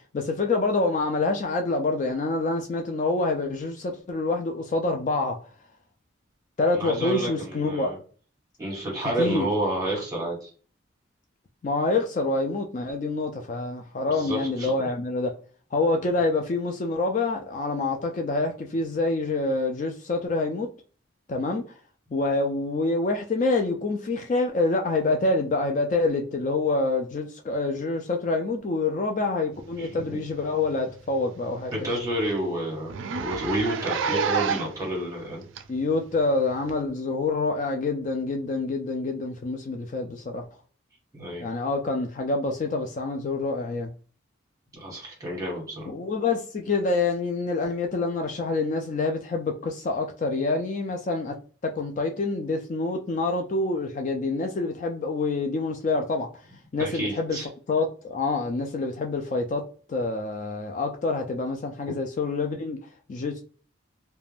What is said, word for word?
بس الفكره برضه هو ما عملهاش عادله برضه، يعني انا اللي انا سمعت ان هو هيبقى بجوجو ساتورو لوحده قصاد اربعه، ثلاث عايز اقول وحوش لك وسكيور ان إن في الحرق ان كتير. هو هيخسر عادي. ما هو هيخسر وهيموت، ما هي دي النقطة، فحرام يعني بالظبط. اللي هو يعمله ده. هو كده هيبقى فيه موسم رابع على ما أعتقد، هيحكي فيه ازاي ج- جيسوس ساتوري هيموت. تمام. و... و... واحتمال يكون في خام آه، لا هيبقى تالت بقى، هيبقى تالت اللي هو جيسوس آه، جيسوس ساتوري هيموت، والرابع هيكون يتدري يجي بقى هو اللي هيتفوق بقى وهكذا. التاجوري و... و- ويوتا يوتا برضه من ابطال ال... يوتا عمل ظهور رائع جدا جدا جدا جدا في الموسم اللي فات بصراحة. ايوه. يعني اه كان حاجات بسيطة بس عمل ظهور رائع يعني. حصل، كان جامد بصراحة. وبس كده يعني، من الانميات اللي انا ارشحها للناس اللي هي بتحب القصه اكتر، يعني مثلا اتاك اون تايتن، ديث نوت، ناروتو، الحاجات دي الناس اللي بتحب، وديمون سلاير طبعا. الناس اللي بتحب اكيد. الفايتات اه الناس اللي بتحب الفايتات آه اكتر، هتبقى مثلا حاجه زي سولو ليفلينج،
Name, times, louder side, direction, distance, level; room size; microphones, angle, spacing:
voice 1, 0.1-5.4 6.6-7.9 9.2-9.5 11.6-15.3 15.7-20.7 21.3-21.6 22.1-31.9 35.7-40.4 41.4-43.9 45.9-51.4 51.6-56.3 56.7-57.4 57.7-59.6 59.9-62.8 63.1-63.4, left 3 dB, 40° left, 0.3 m, -26 dB
voice 2, 6.7-8.0 8.6-10.5 14.1-14.7 29.8-30.2 31.7-35.4 41.1-41.4 44.7-45.9 56.8-57.5, right 1 dB, 20° right, 1.3 m, -30 dB
Zipper (clothing), 30.2-30.4 30.8-30.9 31.2-31.3 31.7-31.8 32.0-32.2 32.9-34.8 35.6-35.7 36.7-36.8, right 6 dB, 80° right, 0.3 m, -28 dB
2.4 x 2.1 x 3.3 m
head